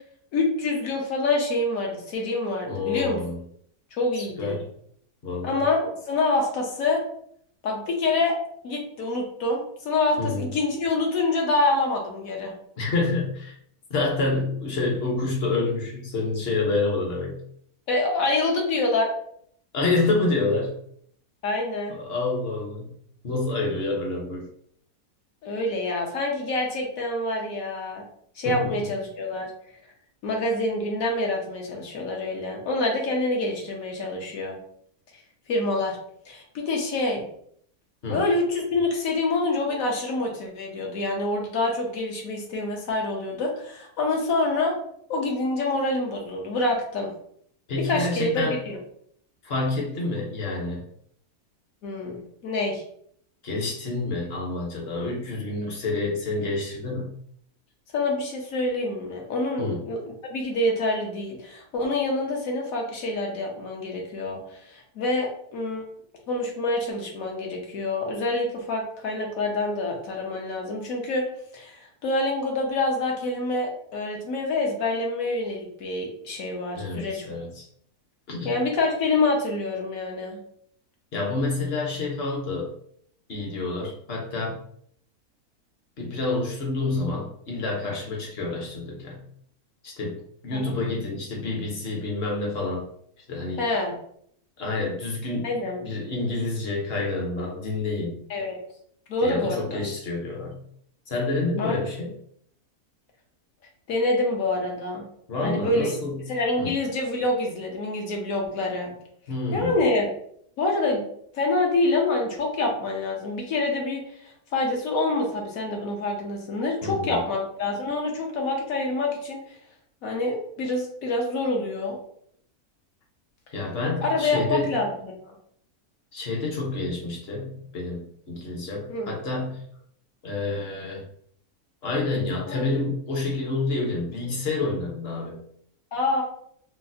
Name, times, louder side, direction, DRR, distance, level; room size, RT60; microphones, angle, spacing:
voice 1, 0.3-3.2 4.0-4.6 5.4-7.0 7.6-8.3 8.6-12.5 17.9-19.1 21.4-22.0 25.4-28.0 28.4-29.5 30.2-34.5 35.5-36.0 36.3-37.2 38.1-44.8 45.1-47.1 47.8-48.8 51.8-52.8 57.9-60.0 60.3-64.4 64.7-65.8 66.3-71.3 71.5-77.3 78.4-80.4 90.5-90.8 93.6-94.0 95.4-95.8 98.3-98.6 99.1-99.8 101.6-101.8 103.9-105.0 105.4-105.9 106.3-108.9 109.5-110.1 110.6-111.0 111.3-114.0 114.5-119.4 120.0-122.0 124.0-125.1 128.9-129.1 132.5-132.6 135.9-136.2, left 2 dB, 70° left, 0 dB, 1.1 m, -26 dB
voice 2, 2.7-3.4 4.2-4.6 5.2-5.6 10.2-10.4 12.8-13.6 13.9-17.4 19.7-20.7 21.9-22.9 23.2-24.5 28.4-28.7 38.0-38.2 47.7-48.6 49.4-50.8 53.4-57.1 59.6-59.8 76.8-77.6 78.3-78.5 81.1-82.7 83.3-84.6 86.0-89.2 89.8-92.9 93.3-93.7 94.6-95.5 95.8-98.2 99.2-100.6 101.1-102.1 105.3-106.2 106.6-106.8 109.3-109.8 116.8-117.2 123.5-124.7 126.1-129.6 130.2-131.0 131.8-135.4, left 3 dB, 50° left, -1 dB, 0.8 m, -28 dB
3.9 x 2.1 x 2.6 m, 0.66 s
omnidirectional pair, 1.6 m